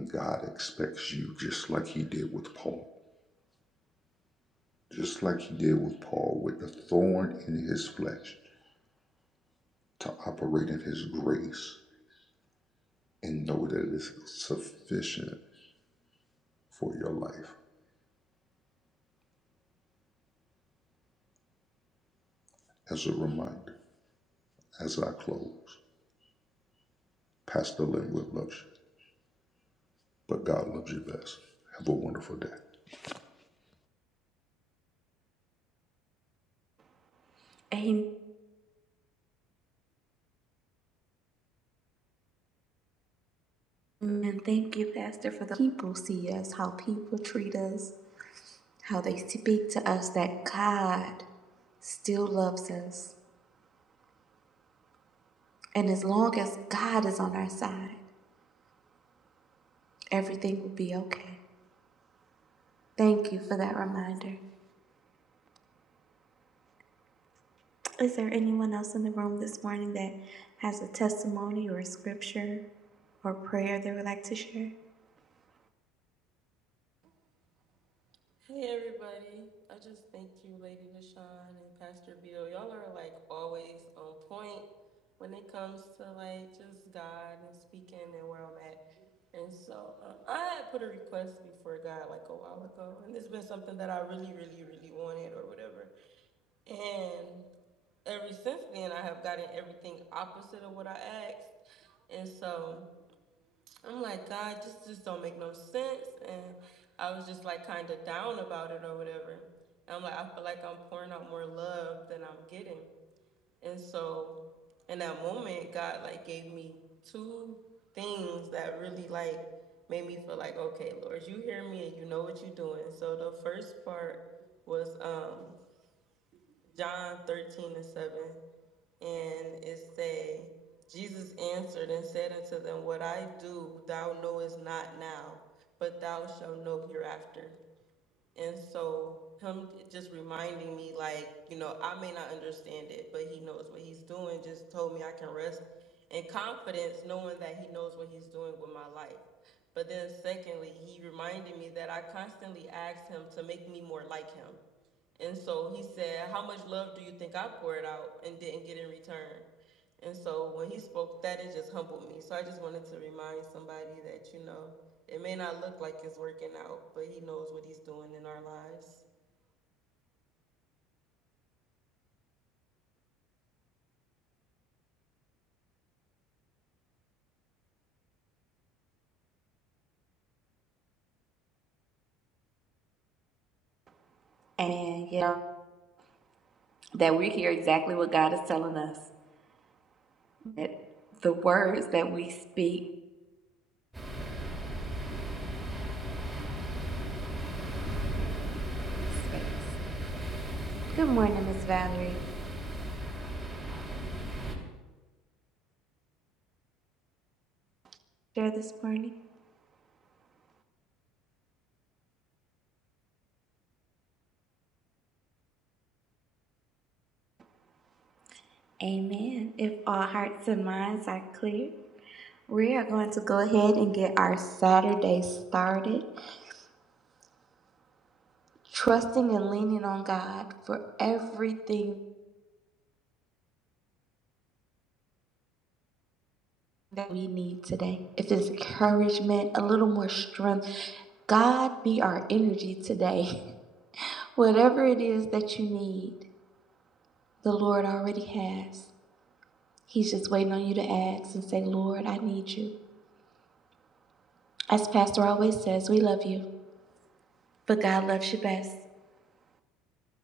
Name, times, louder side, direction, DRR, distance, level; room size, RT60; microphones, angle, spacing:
voice 1, 0.0-3.0 4.9-8.6 10.0-11.8 12.1-12.2 13.2-15.7 16.7-17.6 22.9-23.8 24.7-25.8 27.5-28.7 29.0-29.1 30.3-32.6 32.9-33.2, left 1 dB, 5° left, 11 dB, 0.9 m, -34 dB
voice 2, 37.7-38.0 44.0-47.8 48.2-48.6 48.8-51.1 51.8-53.0 55.7-57.9 60.1-61.4 63.0-64.4 68.0-72.6 73.2-74.7 184.6-185.4 186.9-188.9 190.4-190.7 191.2-192.8 199.3-199.6 200.9-202.2 208.4-209.1 218.3-218.4 218.8-221.7 222.1-226.6 228.7-232.0 236.9-243.4 243.9-246.1 247.4-248.8 249.9-252.7 254.7-256.4 257.7-258.7, right 5 dB, 35° right, 7 dB, 2.0 m, -29 dB
voice 3, 78.4-84.6 85.2-89.0 89.3-96.1 96.7-97.4 98.1-101.3 101.6-102.9 103.7-109.5 109.9-112.9 113.6-114.4 114.9-117.6 117.9-119.4 119.9-125.6 126.5-128.4 129.0-130.5 130.9-135.4 135.8-137.6 138.4-145.6 146.1-149.2 149.4-154.6 155.2-164.7 165.1-168.8, right 8 dB, 55° right, 6 dB, 2.3 m, -41 dB
sound 1, 193.9-204.6, right 1 dB, 10° right, 6.8 m, -35 dB
23.0 x 12.5 x 4.9 m, 1.2 s
hypercardioid pair, 85°, 0 cm